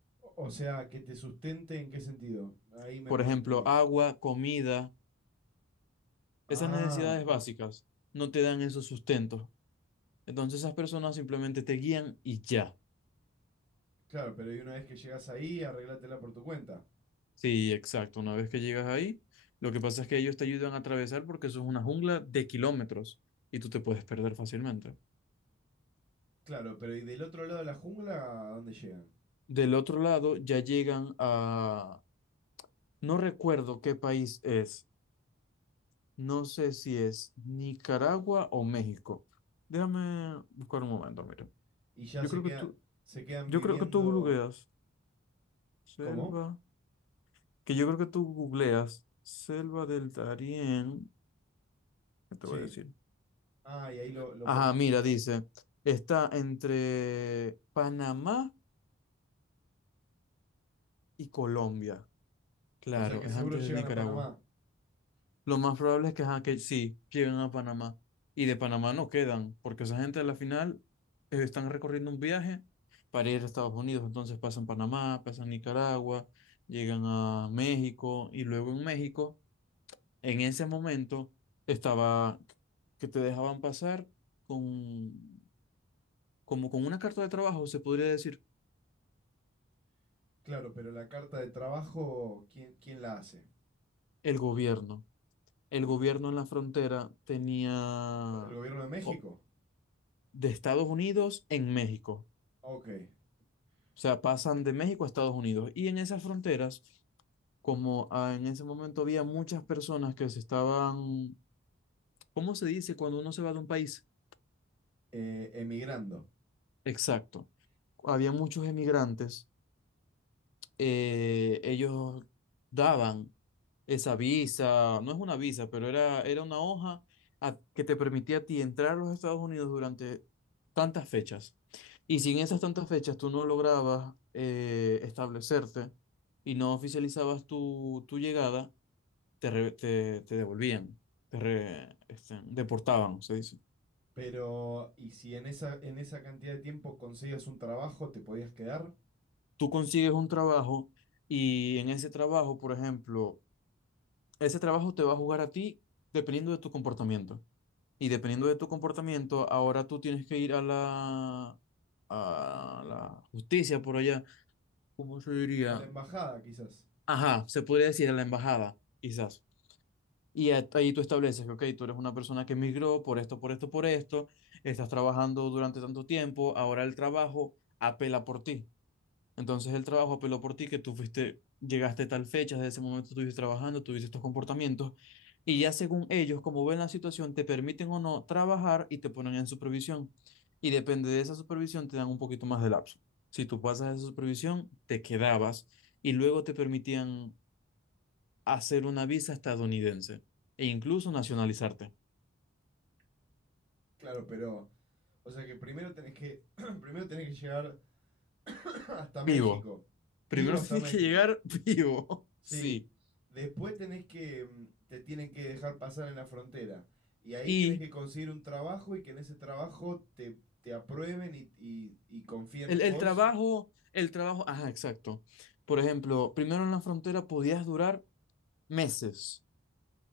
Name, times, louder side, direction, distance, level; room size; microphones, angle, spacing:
voice 1, 0.2-3.7 6.5-7.2 14.1-16.8 26.5-29.1 42.0-42.7 43.1-44.3 46.0-46.3 52.4-52.7 53.6-54.7 62.9-64.3 90.4-93.4 95.8-95.9 98.3-99.3 102.6-103.1 115.1-116.2 144.2-148.9 165.8-166.8 204.0-204.6 205.2-207.7 208.5-209.8 210.3-211.2 212.4-212.8 213.3-216.8 217.2-220.4 220.6-223.2, right 1 dB, 5° right, 0.7 m, -41 dB
voice 2, 3.1-4.9 6.5-7.8 8.1-9.5 10.3-12.7 17.4-19.2 19.6-23.1 23.5-24.9 29.5-32.0 33.0-34.8 36.2-39.2 39.7-41.5 42.2-42.5 43.5-44.5 46.0-46.6 47.7-49.0 49.3-51.0 52.4-52.7 54.5-55.4 55.8-58.5 61.2-62.0 62.9-64.2 65.5-67.9 68.4-70.8 71.3-72.6 73.1-76.2 76.7-79.3 80.2-81.3 81.7-82.4 83.0-84.0 84.5-85.4 86.5-88.4 94.2-95.0 95.7-98.5 99.1-99.2 100.3-102.2 104.0-106.8 107.6-111.3 112.4-114.0 116.9-117.4 118.0-119.4 120.8-122.2 122.7-123.3 123.9-127.0 127.4-130.2 130.8-131.5 131.7-135.9 136.5-138.7 139.4-140.9 141.3-141.9 142.3-143.6 149.6-150.9 151.3-153.3 154.4-155.7 156.1-157.4 158.0-161.5 162.1-164.2 165.0-165.8 167.1-168.7 169.0-169.4 170.3-174.2 174.6-177.5 177.8-178.6 179.4-181.3 181.6-185.1 185.5-190.1 190.6-192.8 193.3-195.6 196.0-197.3 198.5-200.2 200.6-201.9 209.3-209.6 210.3-212.2 212.6-212.8 217.5-217.8 222.7-223.7 223.9-228.0 228.7-229.4, left 7 dB, 80° left, 0.3 m, -31 dB
3.0 x 2.7 x 2.5 m
head